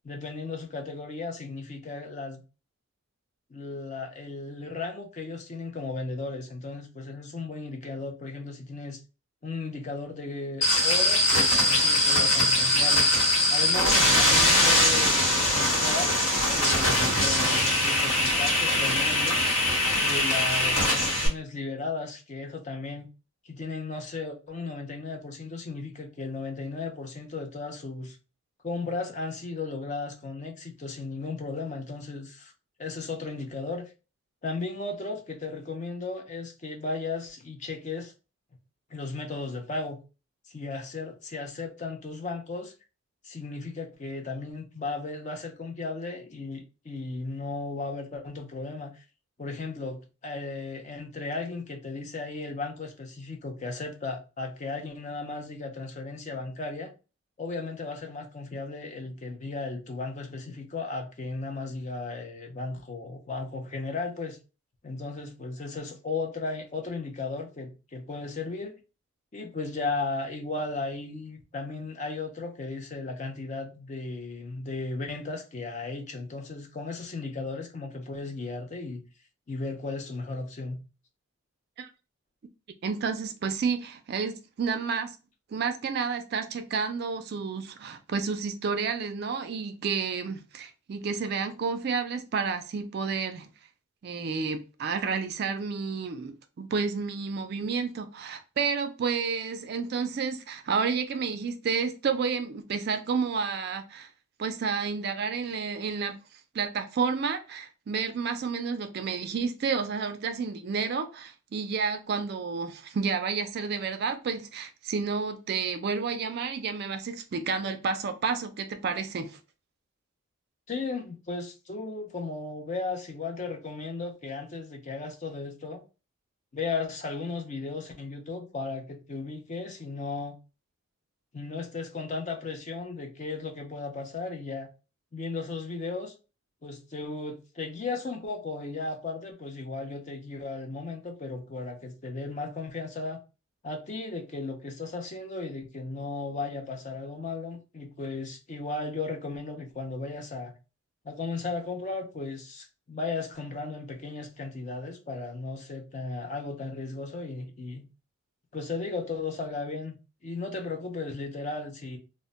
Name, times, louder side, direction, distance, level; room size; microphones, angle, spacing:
voice 1, 0.0-2.4 3.5-9.0 9.4-13.1 13.5-16.2 16.4-19.4 20.0-23.1 23.4-28.2 28.6-32.5 32.8-33.8 34.4-38.1 38.9-40.0 40.5-42.7 43.2-49.0 49.4-56.9 57.4-64.4 64.8-68.7 69.3-79.0 79.5-80.8 120.7-125.8 126.5-130.4 131.3-134.7 135.1-136.1 136.6-143.2 143.6-150.5 151.0-157.8 158.5-160.0 160.2-162.0, left 3 dB, 35° left, 0.4 m, -35 dB
sound 1, 10.6-21.3, left 1 dB, 65° left, 1.2 m, -22 dB
voice 2, 82.8-85.1 85.5-93.5 94.0-104.1 104.4-106.1 106.5-119.4, right 5 dB, 50° right, 0.3 m, -30 dB
2.1 x 2.0 x 3.7 m
head